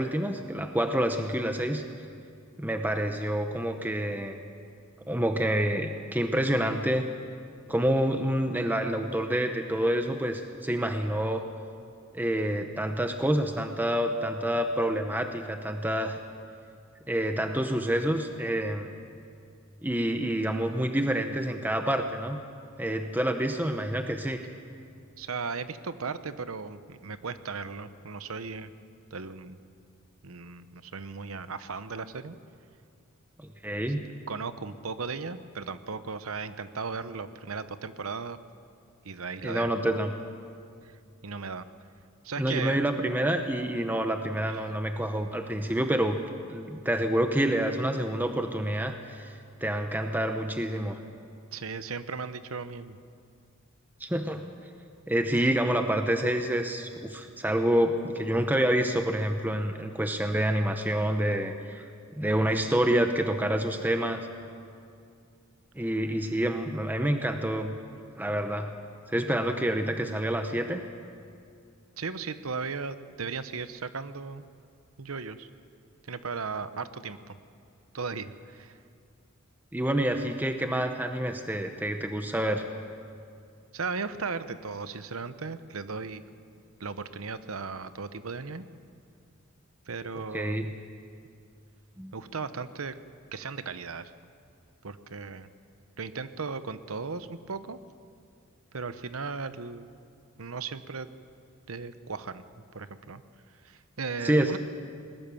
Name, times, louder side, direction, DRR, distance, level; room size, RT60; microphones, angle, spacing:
voice 1, 0.0-1.8 2.6-4.4 5.1-7.1 7.7-11.5 12.1-16.2 17.1-18.9 19.8-22.4 22.8-24.4 33.4-34.1 39.4-40.1 42.4-46.2 46.5-51.0 54.0-54.4 55.1-61.9 62.2-64.3 65.8-67.8 68.2-68.8 69.1-70.8 79.7-82.7 90.3-90.7 92.0-92.1 104.2-104.6, right 1 dB, 10° right, 6 dB, 0.9 m, -28 dB
voice 2, 25.2-28.7 29.1-29.6 30.2-32.4 34.3-38.4 39.0-40.0 40.8-41.0 41.2-41.6 42.2-42.8 44.5-44.6 51.5-53.0 72.0-74.5 75.0-75.5 76.1-77.4 77.9-78.8 83.7-86.2 86.8-88.7 89.9-90.7 92.1-92.9 93.3-94.1 94.8-95.5 96.0-97.8 98.7-99.9 100.4-101.1 101.7-102.4 102.7-103.2 103.6-104.6, right 4 dB, 85° right, 12 dB, 0.9 m, -36 dB
22.0 x 20.0 x 7.1 m, 2.3 s
head